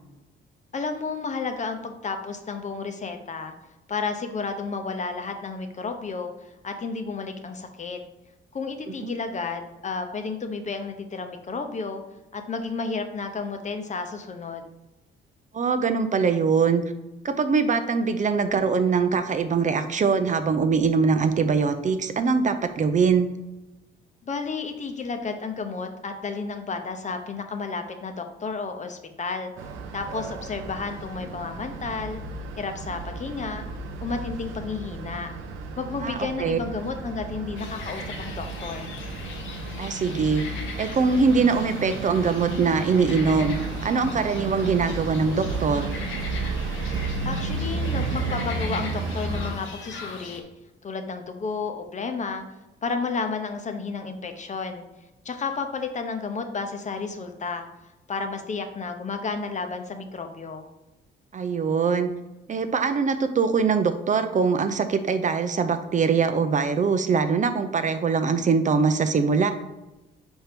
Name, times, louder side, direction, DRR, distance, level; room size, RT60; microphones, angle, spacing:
voice 1, 0.7-3.5 3.9-6.3 6.6-8.0 8.5-12.0 12.3-14.7 24.3-29.5 29.9-32.2 32.6-33.6 34.0-35.3 35.8-38.9 47.2-50.5 50.8-52.4 52.8-54.8 55.2-57.6 58.1-60.7, left 4 dB, 35° left, 6 dB, 0.8 m, -32 dB
voice 2, 15.5-16.8 17.2-23.3 36.0-36.6 39.8-45.9 61.3-62.1 62.5-69.5, right 5 dB, 40° right, 9 dB, 0.6 m, -23 dB
sound 1, 29.6-49.5, right 3 dB, 85° right, 0.8 m, -33 dB
sound 2, 37.6-50.4, left 4 dB, 75° left, 1.0 m, -40 dB
4.5 x 4.4 x 5.2 m, 1.0 s
cardioid pair, 90°, 20 cm